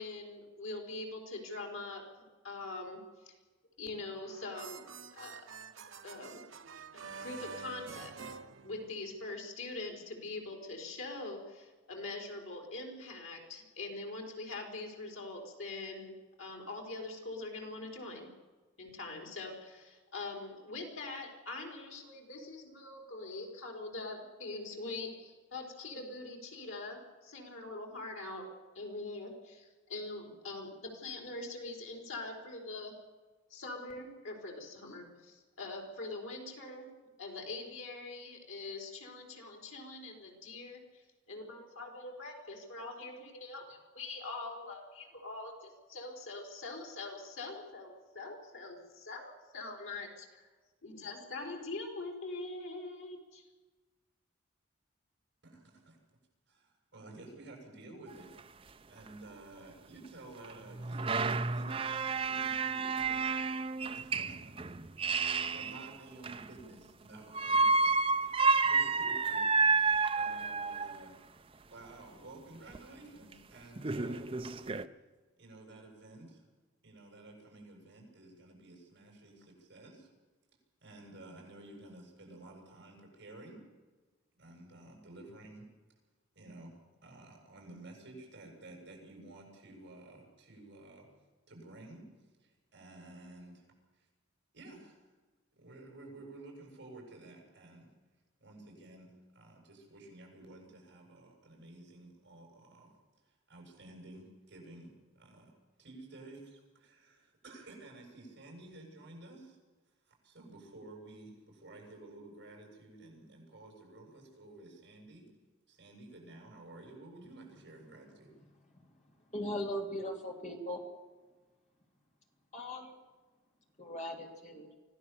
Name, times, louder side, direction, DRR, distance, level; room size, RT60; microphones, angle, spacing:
voice 1, 0.0-2.0 2.4-3.0 3.2-3.3 3.8-4.9 5.1-5.4 6.0-6.4 6.9-8.1 8.6-16.1 16.4-18.3 18.8-28.5 28.7-32.9 33.5-36.9 37.2-41.0 41.3-50.5 50.8-53.5, left 2 dB, 85° left, 1 dB, 4.6 m, -43 dB
sound 1, 4.0-9.3, right 5 dB, 75° right, 0.8 m, -48 dB
voice 2, 55.4-56.0 56.5-58.3 58.9-61.9 62.2-63.2 63.9-71.2 71.7-74.8 75.4-76.4 76.8-80.1 80.8-83.6 84.3-85.7 86.4-86.8 87.0-91.1 91.5-92.1 92.4-93.6 94.0-94.1 94.5-95.0 95.5-97.9 98.4-102.9 103.5-105.5 105.8-109.6 110.1-115.3 115.7-118.3, right 2 dB, 55° right, 1 dB, 7.1 m, -52 dB
sound 2, 58.1-58.2 58.4-58.5 59.1-59.2 60.4-66.6 67.3-71.0 72.7-72.8 73.3-73.4 73.8-74.8, right 4 dB, 25° right, 0.6 m, -30 dB
voice 3, 119.3-120.8 122.5-123.0 123.8-124.7, left 1 dB, 35° left, 2 dB, 2.6 m, -39 dB
25.0 x 16.0 x 7.1 m, 1.3 s
head